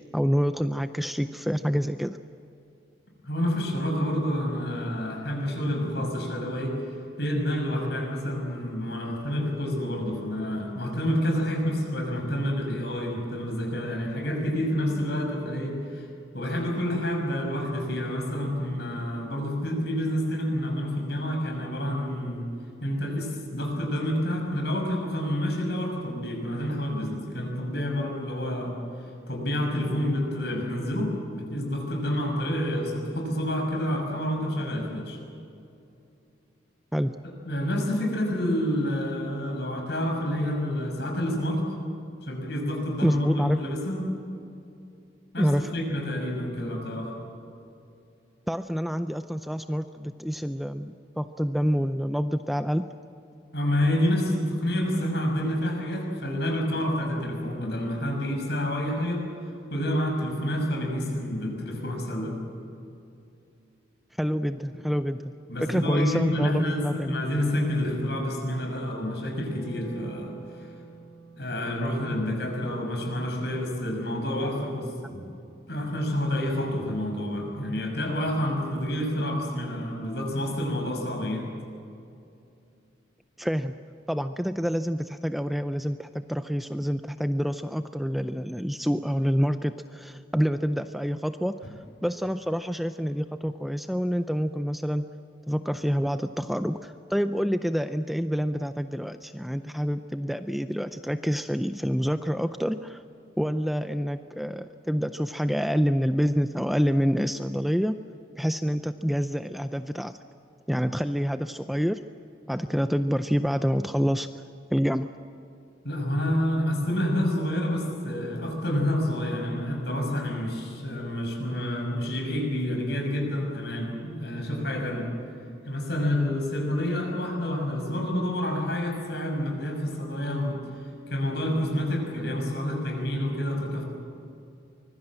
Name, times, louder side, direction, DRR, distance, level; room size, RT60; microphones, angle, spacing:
voice 1, 0.1-2.2 36.9-37.2 43.0-43.6 45.4-45.7 48.5-52.9 64.2-65.3 65.6-67.1 83.4-83.7 84.1-91.7 92.0-95.1 95.5-103.0 103.4-108.0 108.4-110.2 110.7-112.0 112.5-114.4 114.7-115.1, equal, ahead, 9 dB, 0.5 m, -27 dB
voice 2, 3.2-6.8 7.2-16.1 16.3-22.5 22.8-28.8 29.3-35.2 37.4-41.6 42.2-44.0 45.3-47.1 53.5-59.3 59.7-62.4 65.5-70.3 71.4-75.3 75.7-81.5 91.6-91.7 115.8-125.1 125.6-130.6 131.1-133.8, equal, 60° left, 2 dB, 6.0 m, -28 dB
Wind instrument woodwind instrument, 69.3-75.5, right 4 dB, 20° left, 3.2 m, -50 dB
24.5 x 22.0 x 7.7 m, 2.6 s
head